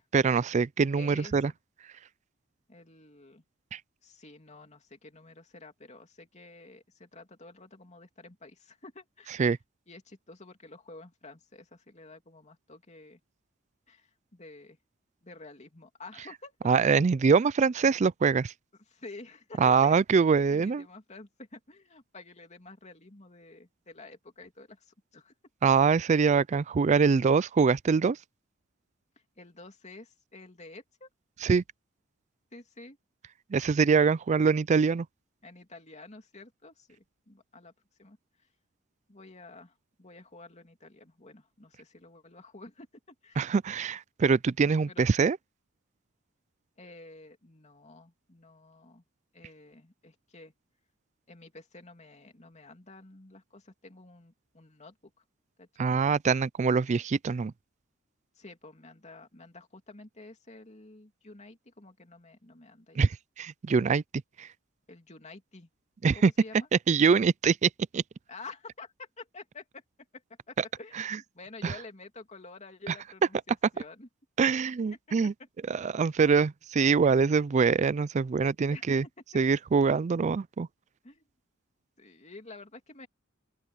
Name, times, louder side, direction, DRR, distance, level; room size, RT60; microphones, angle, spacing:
voice 1, 0.0-1.5 3.7-3.8 9.4-9.6 16.6-18.5 19.6-20.8 25.6-28.2 31.4-31.6 33.5-35.1 43.4-45.4 55.8-57.5 63.0-64.0 64.4-64.5 66.0-66.3 66.7-68.0 70.6-70.7 71.1-71.2 71.6-71.7 72.9-73.0 74.4-75.3 75.7-76.5 76.8-79.0 79.3-80.7, right 5 dB, 35° right, 0.3 m, -24 dB
voice 2, 0.9-1.5 2.7-3.4 4.0-9.5 9.9-13.2 13.9-14.8 15.2-16.6 18.9-20.0 20.5-25.3 29.4-31.1 32.5-33.0 35.4-37.7 38.0-38.2 39.1-43.5 44.7-45.1 46.8-49.0 49.3-50.5 51.3-55.0 55.6-55.9 58.3-63.1 64.9-65.7 66.1-66.7 68.3-69.8 70.1-70.2 70.5-74.1 74.5-74.6 74.9-75.3 76.2-76.4 78.7-78.9 81.0-81.2 82.0-83.1, left 3 dB, 35° left, 2.9 m, -50 dB
open air
head